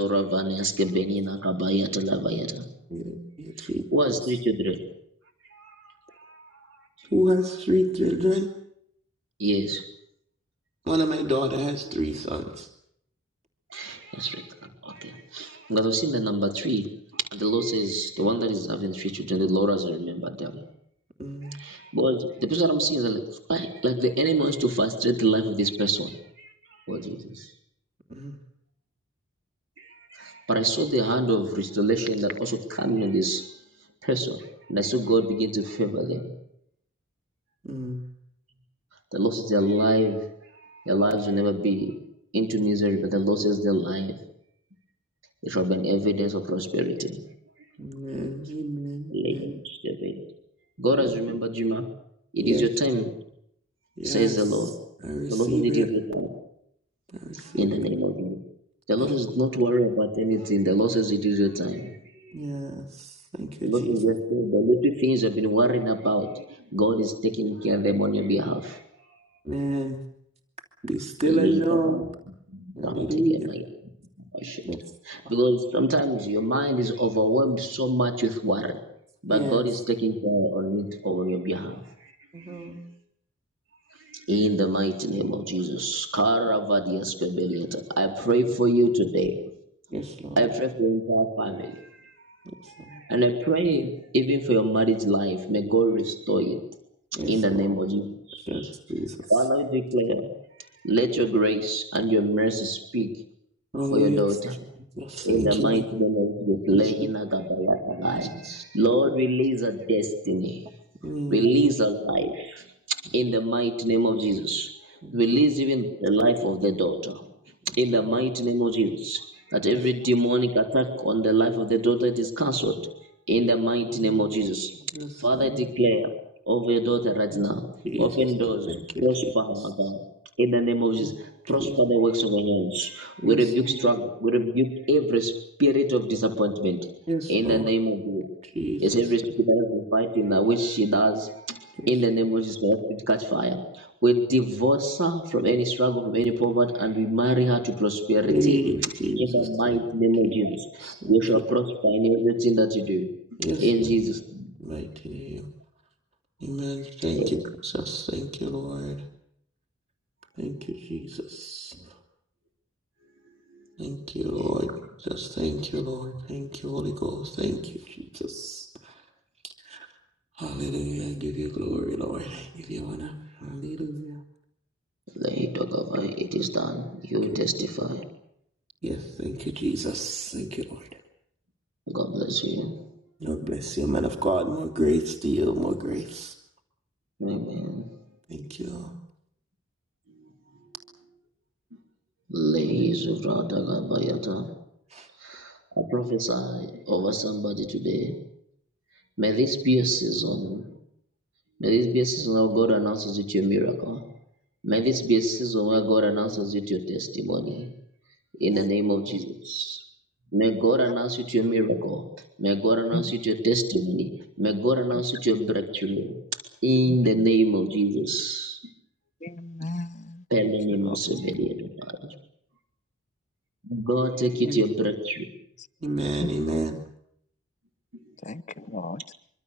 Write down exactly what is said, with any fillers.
Ravanias Kebenina Kabayata Lavayata. Who has three children? Who has three children? Yes. One of my daughter has three sons. That's right. Okay. Because I've seen the number three. The Lord says the one that is having three children, the Lord has remembered them. Mm. But the person I'm seeing is like, like the enemy wants to frustrate the life of this person. Oh Jesus. Mm. But I saw the hand of restoration that also coming on this person. And I saw God begin to favor them. Mm. The Lord says their life, their lives will never be into misery, but the Lord says their life, it shall be an evidence of prosperity. Amen. Amen. God has remembered you, ma. It yes. is your time, yes. says the Lord. The Lord will lead you your time. In the name of God. The Lord is not worried about anything. The Lord says it is your time. Yes. Thank you, Lord, Jesus. The little things you've been worrying about, God is taking care of them on your behalf. Man, be still and know. Because sometimes your mind is overwhelmed so much with worry, but yes. God is taking care on it on your behalf. Mm-hmm. In the mighty name of Jesus. I pray for you today. Yes, Lord. I pray for your entire family. Yes, and I pray even for your marriage life. May God restore it. Yes, in the name of Jesus. Yes, Jesus. Father, I declare, let your grace and your mercy speak oh, for your yes. daughter. Yes, in the mighty name of Jesus. Lord, release a destiny. Mm. Release a life. In the mighty name of Jesus. Release even the life of the daughter. In the mighty name of Jesus. That every demonic attack on the life of the daughter it is cancelled. In the mighty name of Jesus. Yes. Father, I declare over your daughter right now. Jesus. Open doors. Prosper her, God. In the name of Jesus. Prosper the works of her hands. We yes. rebuke struggle. We rebuke every spirit of disappointment. Yes, in the name of Jesus. Yes, every spirit that is fighting that which she does. In the name of Jesus, we catch fire. We divorce her from any struggle, from any poverty, and we marry her to prosperity. In the mighty name of Jesus, we shall prosper in everything that you do. Yes, in Jesus' mighty name. Amen. Thank you, Jesus. Thank you, Lord. Thank you, Jesus. Thank you, Lord. Just thank you, Lord. Thank you, Holy Ghost. Thank you, Jesus. Hallelujah. I give you glory, Lord. I give you honor. Hallelujah. It is done. You testify. Yes, thank you, Jesus. Thank you, Lord. God bless you. God bless you, man of God. More grace to you, more grace. Amen. Thank you. I prophesy over somebody today. May this be a season. May this be a season where God announces you to your miracle. May this be a season where God announces you to your testimony. In the name of Jesus. May God announce you to your miracle. May God announce you to your testimony. May God announce you to your breakthrough. In the name of Jesus. Amen. God take you to your breakthrough. Amen. Amen. Thank you, Lord.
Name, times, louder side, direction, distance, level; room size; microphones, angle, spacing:
voice 1, 0.0-2.7 3.6-4.8 5.5-5.7 6.3-6.6 9.4-9.8 13.7-14.5 14.8-16.9 17.1-20.6 21.6-23.2 23.5-26.1 26.4-26.5 26.9-27.5 29.8-33.4 34.0-34.4 34.7-36.3 39.1-40.3 40.8-41.9 42.3-44.2 45.4-47.2 49.1-50.2 50.8-51.9 52.3-53.1 54.0-54.7 55.3-56.3 57.6-58.4 58.9-62.3 63.6-66.4 66.7-68.8 71.3-72.0 72.5-73.6 74.3-74.7 75.1-78.8 79.2-81.8 82.4-82.7 84.1-89.3 90.4-91.8 92.7-96.6 97.3-98.4 99.3-100.3 100.8-103.1 103.9-104.6 105.2-108.3 108.7-110.6 111.3-117.2 117.8-119.2 119.5-122.8 123.3-124.7 125.2-126.1 126.5-127.7 128.0-128.7 129.0-130.0 130.4-135.3 135.6-136.9 137.3-138.3 138.8-148.6 149.2-153.1 153.6-154.5 157.1-157.5 164.4-164.5 175.2-178.0 181.9-182.8 187.2-187.9 192.3-194.5 195.2-198.1 199.2-200.7 201.6-204.0 204.6-207.7 208.4-209.8 210.3-212.0 212.4-214.1 214.4-216.1 216.6-218.6 220.3-221.9 223.6-225.3, right 1 dB, 75° right, 4.0 m, -24 dB
voice 2, 2.9-3.8 4.2-4.3 7.1-8.5 10.8-12.7 21.2-21.6 28.1-28.4 37.6-38.0 47.8-49.6 51.0-51.4 52.4-52.7 54.0-54.7 55.0-55.9 57.1-57.9 59.0-59.4 62.3-64.1 69.4-70.0 70.8-72.0 72.8-73.5 74.6-74.8 79.3-79.7 82.3-82.8 88.5-88.6 89.9-90.4 92.4-93.0 97.1-97.7 98.5-99.3 103.7-104.4 105.0-105.8 106.7-107.1 108.1-108.6 109.0-109.1 111.0-111.6 113.0-113.1 115.0-115.2 117.7-118.1 119.7-119.8 123.9-124.3 124.9-125.9 127.3-127.5 127.8-128.3 128.7-129.3 130.9-131.1 131.6-131.9 133.2-133.9 137.1-137.7 138.4-139.4 141.8-141.9 148.2-149.8 150.2-150.4 150.8-151.1 153.4-154.0 154.6-155.5 156.4-159.0 160.4-162.0 163.8-169.0 169.4-169.9 170.4-174.2 178.8-181.0 183.2-186.3 188.3-189.0 194.9-195.1 224.2-224.6 225.8-226.8, equal, 30° right, 2.9 m, -30 dB
voice 3, 216.9-217.2 219.2-220.2 220.8-221.0 226.2-226.3 228.2-229.0, left 2 dB, 35° left, 0.9 m, -34 dB
25.0 x 25.0 x 6.9 m
head